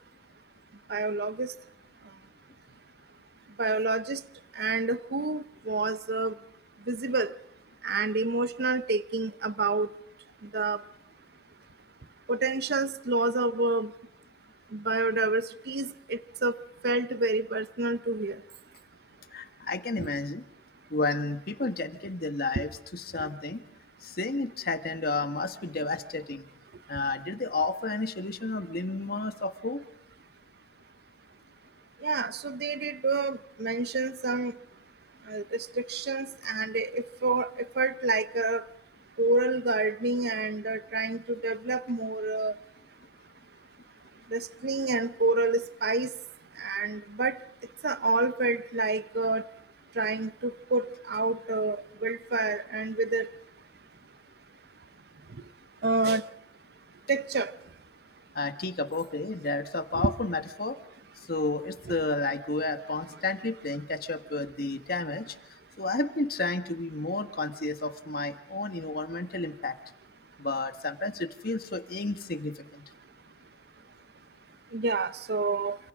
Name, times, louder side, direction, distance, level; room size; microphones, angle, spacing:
voice 1, 0.9-1.5 3.6-4.2 4.6-6.3 6.9-7.3 7.8-9.9 10.5-10.8 12.3-13.9 14.7-16.5 16.8-18.4 20.0-20.1 23.2-23.3 32.0-34.5 35.3-37.5 37.8-38.6 39.2-42.5 44.3-46.1 46.6-47.4 47.8-49.4 50.0-53.3 55.8-56.2 57.1-57.5 60.0-60.1 74.7-75.8, right 3 dB, 65° right, 0.7 m, -28 dB
voice 2, 19.3-20.4 20.9-23.6 24.0-26.4 26.9-29.8 58.3-60.8 61.3-65.3 65.8-69.7 70.4-72.8, left 2 dB, 55° left, 1.4 m, -31 dB
28.5 x 26.5 x 3.7 m
head